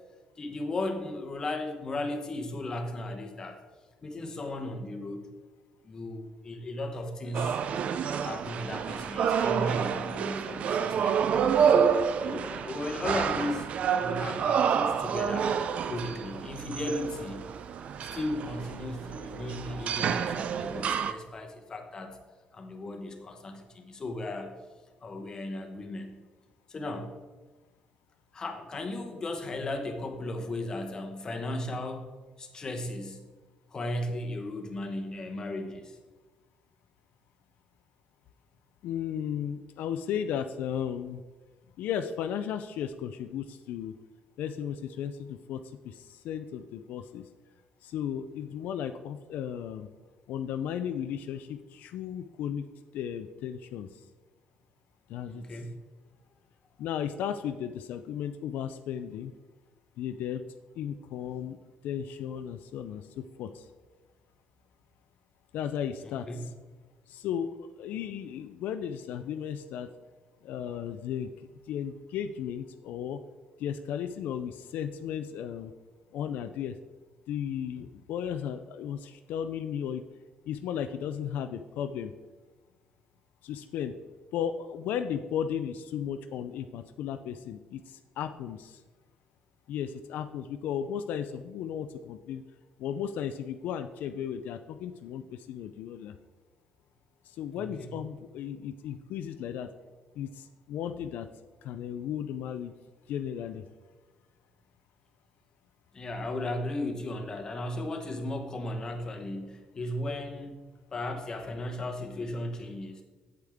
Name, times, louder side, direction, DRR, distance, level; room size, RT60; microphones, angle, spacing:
voice 1, 0.4-3.6 4.0-5.3 5.8-11.2 11.7-13.7 14.0-15.5 15.9-17.5 18.1-22.2 22.5-24.5 25.0-26.2 26.7-27.1 28.3-32.1 32.4-33.2 33.7-36.0 55.3-55.7 66.0-66.4 97.6-97.9 105.9-110.6 110.9-112.9, left 1 dB, 25° left, 4 dB, 0.9 m, -35 dB
sound 1, 7.3-21.1, right 7 dB, 50° right, 0.4 m, -29 dB
voice 2, 38.8-41.2 41.8-43.9 44.4-47.2 47.8-49.9 50.3-52.6 52.9-54.0 55.1-55.6 56.8-59.3 60.0-60.4 60.8-61.6 61.8-63.7 65.5-66.5 67.1-69.9 70.4-73.2 73.6-75.7 76.1-76.8 77.3-80.0 80.5-82.1 83.4-84.0 84.3-88.8 89.7-92.4 92.8-96.1 97.3-99.7 100.2-101.3 101.6-102.7 103.1-103.6, left 9 dB, 80° left, 9 dB, 0.4 m, -35 dB
8.3 x 7.9 x 3.5 m, 1.3 s
cardioid pair, 175°, 3 cm